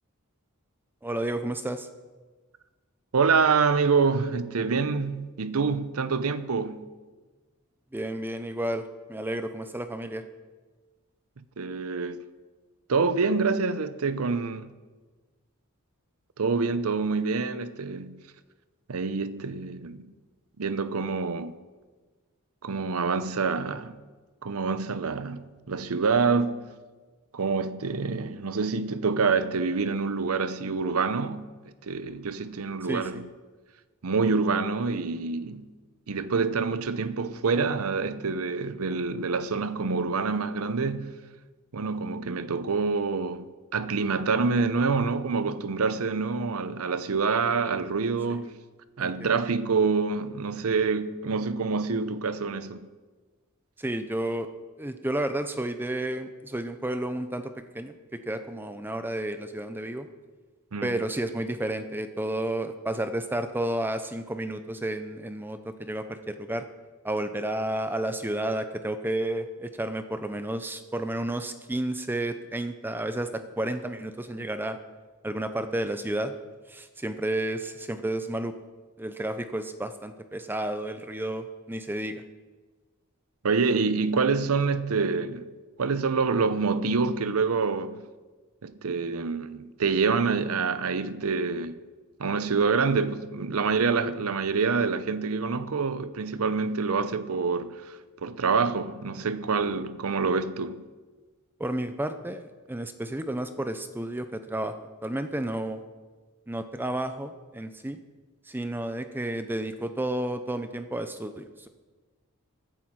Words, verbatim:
Hola Diego, ¿cómo estás? Hola amigo, este, bien, ¿y tú? Tanto tiempo. Bien, bien, igual. Me alegro. ¿Cómo está la familia? Este, todo bien, gracias, este, con todo bien, todo muy bien, este, ahí, este, viendo cómo, cómo avanza, cómo avanza la, la ciudad, cómo, este, no sé si te toca, este, vivir en un lugar así urbano, este, yo sí estoy en un Sí, lugar sí. muy urbano y, y después de estar mucho tiempo fuera este, de, del- de las zonas como urbanas más grandes, bueno, como que me tocó aclimatarme de nuevo, ¿no? Como acostumbrarse de nuevo al- a, la ciudad, al ruido, Sí, al entiendo. tráfico, no sé, no sé cómo ha sido tu caso en eso. Sí, yo, eh, yo la verdad soy de, soy de un pueblo un tanto pequeño que queda como a una hora de la ciudad donde vivo, pero sí Mm, es muy diferente. Todo, pasar de estar todo a cinco minutos en, en moto que llego a cualquier lugar, a volver a, a la ciudad, a que tengo que echarme por lo menos, por lo menos unos quince, treinta, a veces hasta cuarenta minutos en llegar a alguna parte de la ciudad. Siempre es, siempre es maluco. El tráfico es bastante pesado, el ruido ni se diga. Oye, ¿y, y cuáles son este, cuáles son los, los motivos que luego este, te llevan a, a- a irte a una ciudad grande? Pues la mayoría, la, la mayoría de la gente que conozco principalmente lo hace por, por trabajo. No sé cuál, cómo lo ves tú. Por mi parte, en específico, es más por estudio que trabajo. Actualmente no, no trabajo en sí, sino de que dedico todo, todo mi tiempo a estudios.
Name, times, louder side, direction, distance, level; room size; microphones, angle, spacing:
voice 1, 1.0-1.9 7.9-10.2 32.9-33.2 49.0-49.4 53.8-54.5 54.8-60.1 60.8-66.7 67.0-74.8 75.2-76.3 76.7-78.5 79.0-82.2 101.6-105.8 106.5-108.0 108.5-111.7, right 1 dB, 10° right, 0.5 m, -31 dB
voice 2, 3.1-6.9 11.4-12.2 12.9-14.7 16.4-18.2 18.9-20.1 20.6-21.5 22.6-24.0 24.4-26.7 27.3-31.5 31.8-33.3 34.0-35.7 36.1-41.2 41.7-48.6 49.0-52.9 60.7-61.0 83.4-85.5 85.8-88.0 88.6-91.8 92.2-100.8, right 4 dB, 80° right, 0.7 m, -26 dB
15.0 x 10.0 x 4.7 m
head